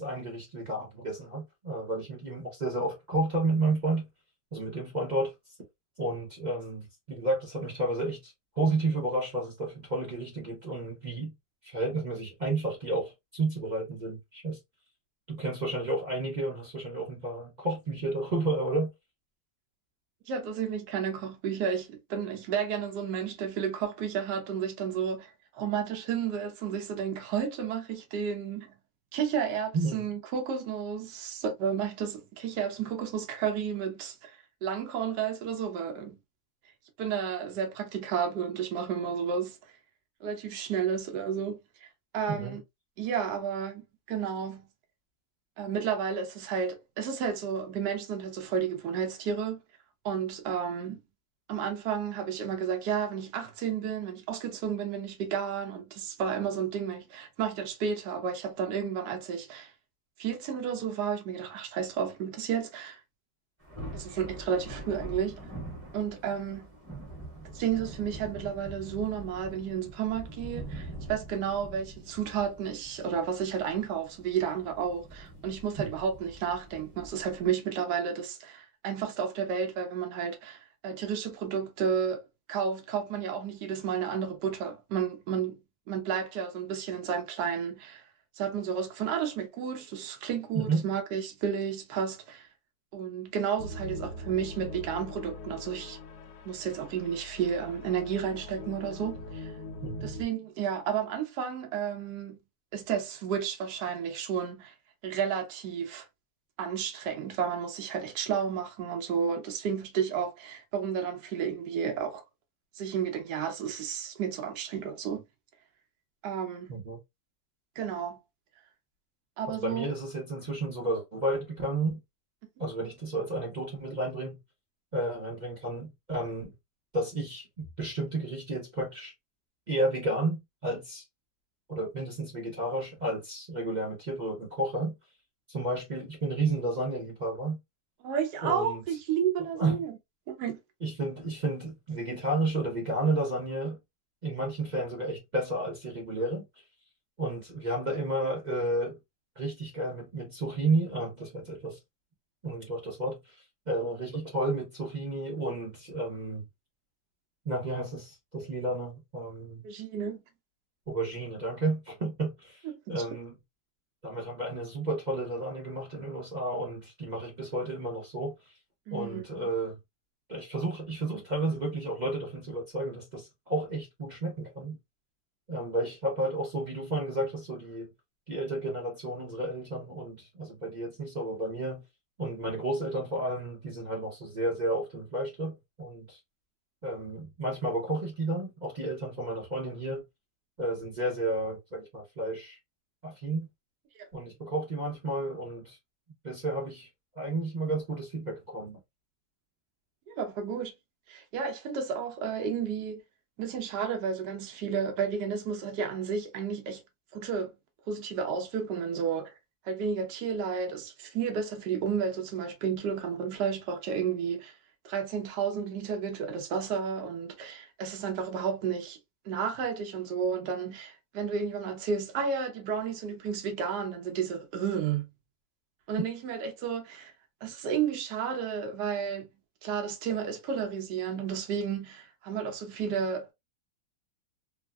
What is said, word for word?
ein Gericht vegan gegessen habe, äh, weil ich mit ihm auch sehr, sehr oft gekocht habe mit meinem Freund, also mit dem Freund dort. Und ähm, wie gesagt, das hat mich teilweise echt positiv überrascht, was es da für tolle Gerichte gibt und wie verhältnismäßig einfach die auch zuzubereiten sind. Ich weiß, du kennst wahrscheinlich auch einige und hast wahrscheinlich auch ein paar Kochbücher darüber, oder? Ich habe tatsächlich keine Kochbücher. Ich bin, ich wäre gerne so ein Mensch, der viele Kochbücher hat und sich dann so romantisch hinsetzt und sich so denkt, heute mache ich den Kichererbsen, Kokosnuss, äh, mache ich das Kichererbsen, Kokosnuss-Curry mit Langkornreis oder so, weil ich bin da sehr praktikabel und ich mache mir mal sowas relativ Schnelles oder so. Ähm, Mhm. ja, aber genau. Äh, mittlerweile ist es halt, es ist halt so, wir Menschen sind halt so voll die Gewohnheitstiere. Und ähm, am Anfang habe ich immer gesagt, ja, wenn ich achtzehn bin, wenn ich ausgezogen bin, bin ich vegan. Und das war immer so ein Ding, wenn ich, das mache ich dann später. Aber ich habe dann irgendwann, als ich vierzehn oder so war, habe ich mir gedacht, ach, scheiß drauf, ich mach das jetzt. Das ist schon echt relativ früh eigentlich. Und ähm, deswegen ist es für mich halt mittlerweile so normal, wenn ich in den Supermarkt gehe. Ich weiß genau, welche Zutaten ich oder was ich halt einkaufe, so wie jeder andere auch. Und ich muss halt überhaupt nicht nachdenken. Das ist halt für mich mittlerweile das Einfachste auf der Welt, weil wenn man halt äh, tierische Produkte kauft, kauft man ja auch nicht jedes Mal eine andere Butter. Man, man, man bleibt ja so ein bisschen in seinem kleinen, so hat man so rausgefunden, ah, das schmeckt gut, das klingt gut, das Mhm. mag ich, ist billig, es passt. Und genauso ist halt jetzt auch für mich mit veganen Produkten. Also ich muss jetzt auch irgendwie nicht viel ähm, Energie reinstecken oder so. Deswegen, ja, aber am Anfang ähm, ist der Switch wahrscheinlich schon relativ anstrengend, weil man muss sich halt echt schlau machen und so. Und deswegen verstehe ich auch, warum da dann viele irgendwie auch sich irgendwie denken, ja, das ist, ist mir zu anstrengend oder so. Ähm, Mhm. genau. Aber Also bei mir so, ist es jetzt inzwischen sogar so weit gegangen, mhm, also wenn ich das so als Anekdote mit reinbringen, äh, reinbringen kann, ähm, dass ich bestimmte Gerichte jetzt praktisch eher vegan als oder mindestens vegetarisch als regulär mit Tierprodukten koche. Zum Beispiel, ich bin ein riesen Lasagnenliebhaber oh, ich auch. und Ich liebe Lasagne. ich finde ich find vegetarische oder vegane Lasagne in manchen Fällen sogar echt besser als die reguläre. Und wir haben da immer äh, richtig geil mit, mit Zucchini, ah, das war jetzt etwas ungedeutet das Wort, äh, richtig toll mit Zucchini und, ähm, na, wie heißt es, das Lilane? Ähm, Aubergine. Aubergine, danke. ähm, damit haben wir eine super tolle Lasagne gemacht in den U S A und die mache ich bis heute immer noch so. Und Mhm. äh, ich versuche ich versuch teilweise wirklich auch Leute davon zu überzeugen, dass das auch echt gut schmecken kann. Ähm, weil ich habe halt auch so, wie du vorhin gesagt hast, so die, die ältere Generation unserer Eltern und, also bei dir jetzt nicht so, aber bei mir und meine Großeltern vor allem, die sind halt noch so sehr, sehr auf dem Fleischtrip. Und ähm, manchmal bekoche ich die dann. Auch die Eltern von meiner Freundin hier äh, sind sehr, sehr, sag ich mal, fleischaffin. Ja. Und ich bekoche die manchmal und bisher habe ich eigentlich immer ganz gutes Feedback bekommen. Ja, voll gut. Ja, ich finde das auch äh, irgendwie ein bisschen schade, weil so ganz viele, weil Veganismus hat ja an sich eigentlich echt gute, positive Auswirkungen, so halt weniger Tierleid, ist viel besser für die Umwelt, so zum Beispiel ein Kilogramm Rindfleisch braucht ja irgendwie dreizehntausend Liter virtuelles Wasser und es ist einfach überhaupt nicht nachhaltig und so und dann, wenn du irgendjemandem erzählst, ah ja, die Brownies sind übrigens vegan, dann sind diese, "Ugh." Und dann denke ich mir halt echt so, das ist irgendwie schade, weil klar, das Thema ist polarisierend und deswegen haben halt auch so viele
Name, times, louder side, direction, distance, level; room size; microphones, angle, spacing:
voice 1, 0.0-4.1 4.5-5.3 6.0-11.3 11.6-14.6 15.3-18.9 29.7-30.0 42.3-42.5 75.8-75.9 90.5-90.8 99.8-100.1 116.7-117.0 119.5-122.0 122.6-124.4 124.9-126.5 126.9-129.1 129.7-131.0 131.7-135.0 135.5-137.6 138.4-138.8 139.6-139.8 140.8-143.8 144.2-146.4 147.2-149.0 149.4-151.8 152.4-156.4 157.4-159.6 160.9-163.3 164.0-168.3 168.9-169.8 170.3-174.8 175.5-177.9 178.3-181.8 182.2-186.2 186.8-190.0 190.6-192.6 193.0-193.5 194.1-195.8 196.2-196.9 197.2-198.8, right 2 dB, 60° right, 0.4 m, -32 dB
voice 2, 20.3-28.7 29.1-36.2 37.0-39.6 40.2-41.9 42.1-42.6 43.0-44.6 45.6-49.6 50.0-51.0 51.5-59.7 60.2-63.0 63.9-65.4 65.9-66.7 67.5-82.2 82.5-85.6 85.9-88.0 88.4-92.5 92.9-96.0 96.4-99.5 100.0-102.4 102.7-104.7 105.0-106.1 106.6-112.2 112.7-115.2 116.2-116.7 117.8-118.2 119.4-119.9 138.0-139.9 140.3-140.6 159.6-160.2 162.9-163.0 168.9-169.2 194.0-194.1 200.1-200.7 201.1-203.0 203.4-206.8 207.1-207.5 207.9-209.3 209.7-214.5 214.8-219.0 219.2-225.1 225.9-227.1 227.4-229.3 229.6-233.3, right 7 dB, 75° right, 1.2 m, -32 dB
Thunder, 63.6-77.5, right 1 dB, 10° right, 0.8 m, -44 dB
sound 1, 93.6-100.2, left 2 dB, 85° left, 1.3 m, -42 dB
3.6 x 2.0 x 2.2 m
omnidirectional pair, 1.9 m